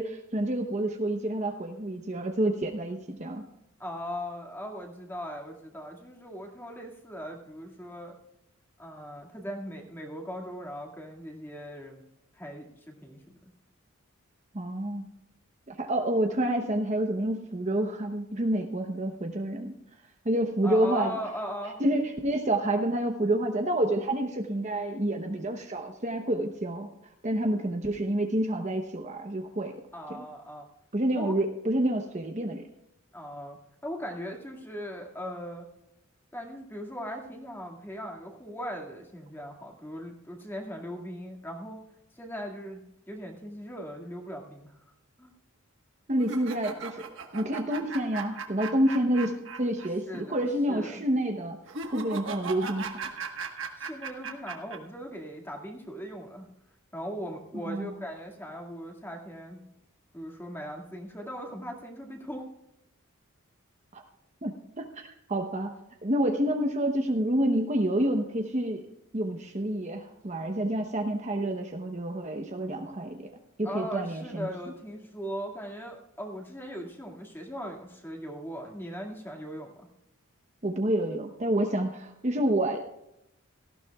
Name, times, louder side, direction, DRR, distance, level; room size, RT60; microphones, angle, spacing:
voice 1, 0.0-3.4 14.5-15.1 15.7-19.7 20.2-21.1 21.8-26.9 27.2-29.8 30.1-30.2 30.9-32.7 46.1-47.1 47.3-51.6 51.9-53.0 57.6-57.9 63.9-64.0 64.4-65.7 66.0-68.9 69.1-73.3 73.6-74.5 80.6-83.0, right 1 dB, 35° right, 4 dB, 0.9 m, -28 dB
voice 2, 3.8-8.1 8.8-12.0 12.3-13.4 20.6-21.8 29.9-30.7 31.2-31.4 33.1-33.6 33.8-35.7 36.3-41.8 42.2-44.8 45.2-45.3 50.1-51.0 53.8-56.5 56.9-59.6 60.1-62.5 73.6-79.9, equal, 10° left, 1 dB, 2.0 m, -39 dB
sound 1, 46.2-49.9 50.1-50.2 51.7-54.8, right 4 dB, 60° right, 1.4 m, -37 dB
17.5 x 14.5 x 2.4 m, 0.85 s
head